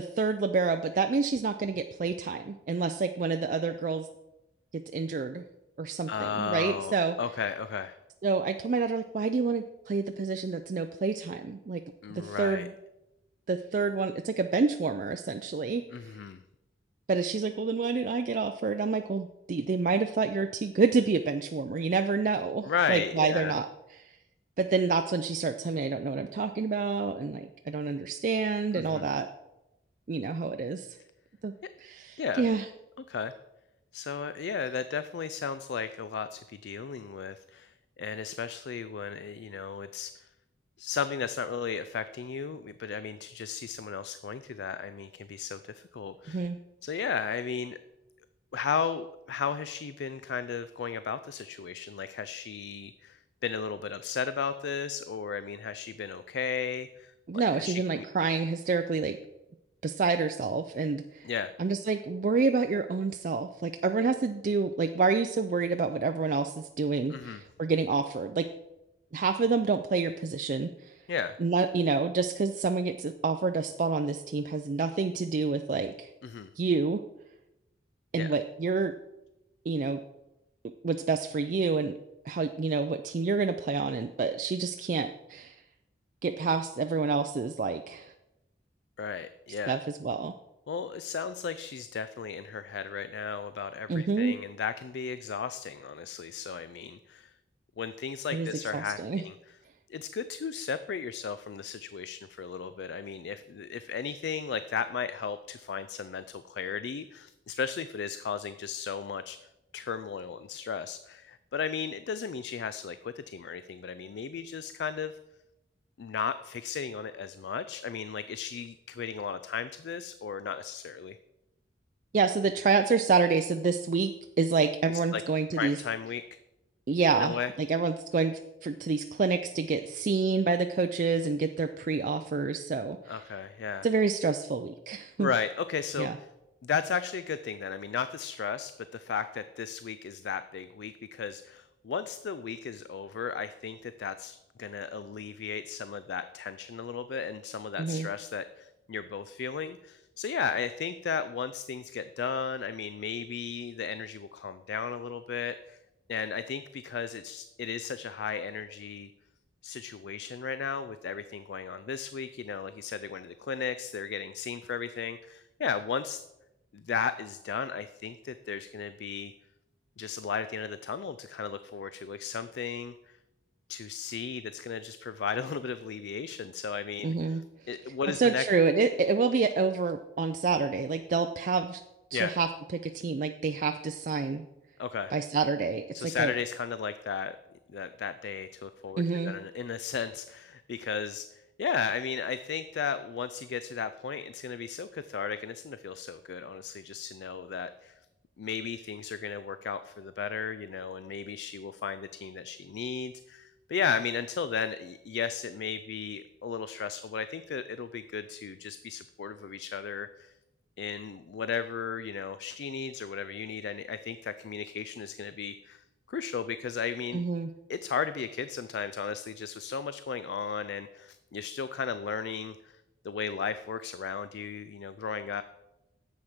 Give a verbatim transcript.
third libero, but that means she's not going to get playtime unless like one of the other girls gets injured or something, right? Oh, So, okay, okay. so I told my daughter like, why do you want to play the position that's no playtime? Like the Right. third, the third one, it's like a bench warmer essentially. Mhm. But she's like, well, then why did I get offered? I'm like, well, they, they might have thought you're too good to be a bench warmer. You never know, like Right, why they're yeah. not. But then that's when she starts telling me I don't know what I'm talking about and like I don't understand and all Mhm. that. You know how it is. The, Y yeah, yeah. okay. So, uh, yeah, that definitely sounds like a lot to be dealing with, and especially when, it you know, it's something that's not really affecting you, but, I mean, to just see someone else going through that, I mean, can be so difficult. Mhm. So, yeah, I mean, how how has she been kind of going about the situation? Like, has she been a little bit upset about this? Or, I mean, has she been okay? Like, No, has she's she been like commu crying hysterically, like beside herself. And Yeah. I'm just like, worry about your own self. Like everyone has to do, like, why are you so worried about what everyone else is doing Mhm. or getting offered? Like half of them don't play your position. Yeah. Not, you know, just because someone gets offered a spot on this team has nothing to do with like Mhm. you and Yeah. what you're, you know, what's best for you and how, you know, what team you're going to play on. And, but she just can't get past everyone else's like Right, yeah. stuff as well. Well, it sounds like she's definitely in her head right now about everything, Mhm. and that can be exhausting, honestly. So, I mean, when things It like is this are happening, exhausting. it's good to separate yourself from the situation for a little bit. I mean, if if anything, like that might help to find some mental clarity, especially if it is causing just so much turmoil and stress. But I mean, it doesn't mean she has to like quit the team or anything, but I mean, maybe just kind of not fixating on it as much. I mean, like, is she committing a lot of time to this or not necessarily? Yeah, so the tryouts are Saturday, so this week is like It's everyone's like going to prime these, time week in a yeah, way. like everyone's going for, to these clinics to get seen by the coaches and get their pre-offers. So Okay, yeah. it's a very stressful week. Right. Okay, so Yeah. that's actually a good thing then. I mean, not the stress, but the fact that this week is that big week because once the week is over, I think that that's going to alleviate some of that tension a little bit and some of that Hmm. stress that you're both feeling. So, yeah, I think that once things get done, I mean, maybe the energy will calm down a little bit. And I think because it's it is such a high energy situation right now with everything going on this week. You know, like you said, they're going to the clinics, they're getting seen for everything. Yeah, once that is done, I think that there's going to be just a light at the end of the tunnel to kind of look forward to, like something to see that's going to just provide a little bit of alleviation. So, I mean, Hmm. it, what That's is the so next? true. And it, it will be over on Saturday. Like they'll have to Yeah. have to pick a team. Like they have to sign Okay. by Saturday. It's So like a, Saturday's kind of like that that that day to look forward to then in, hmm, in a sense because yeah, I mean, I think that once you get to that point, it's going to be so cathartic and it's going to feel so good honestly just to know that maybe things are going to work out for the better, you know, and maybe she will find the team that she needs. But yeah, I mean, until then, y- yes, it may be a little stressful, but I think that it'll be good to just be supportive of each other in whatever you know she needs or whatever you need. And I think that communication is going to be crucial because I mean hmm, it's hard to be a kid sometimes, honestly, just with so much going on, and you're still kind of learning the way life works around you. You know, growing up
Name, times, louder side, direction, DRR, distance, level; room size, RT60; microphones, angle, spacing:
voice 1, 0.0-4.1 4.7-5.4 5.8-7.2 8.2-11.8 12.1-12.7 13.5-16.2 17.1-23.7 24.0-24.2 24.6-29.3 30.1-31.0 31.4-31.5 31.8-32.7 46.3-46.6 57.3-59.2 59.8-61.2 61.6-68.5 69.1-70.9 71.4-76.1 76.6-77.0 78.1-78.9 79.7-80.0 80.8-81.9 82.3-85.6 86.2-88.1 89.7-90.3 93.9-94.3 98.3-98.5 98.7-99.2 122.1-124.1 124.4-125.8 126.9-133.2 133.8-135.3 136.0-136.2 147.8-148.1 177.0-177.4 178.2-181.8 182.1-184.5 185.1-186.3 189.0-189.3 217.1-217.5, right 4 dB, 45° right, 8 dB, 0.4 m, -28 dB
voice 2, 6.1-8.0 12.0-12.7 15.9-16.4 22.6-23.5 28.7-29.1 32.2-32.4 33.1-33.3 33.9-37.7 38.0-40.3 40.8-46.4 46.8-47.8 48.5-58.0 61.2-61.5 67.1-67.4 71.1-71.4 76.2-76.5 78.2-78.3 89.0-89.8 90.7-97.3 97.8-99.3 99.9-109.4 109.7-115.1 116.0-121.2 125.1-125.2 125.6-126.4 127.1-127.5 133.1-133.9 135.2-136.1 136.6-155.8 156.1-159.1 159.6-166.2 166.7-169.3 170.0-172.9 173.7-177.4 177.7-178.4 182.1-182.4 184.8-185.1 185.9-187.4 187.7-191.3 191.6-197.9 198.4-210.3 210.8-217.3 217.7-222.8 223.0-225.4, left 6 dB, 75° left, 13 dB, 0.4 m, -35 dB
10.5 x 7.3 x 4.9 m, 0.94 s
head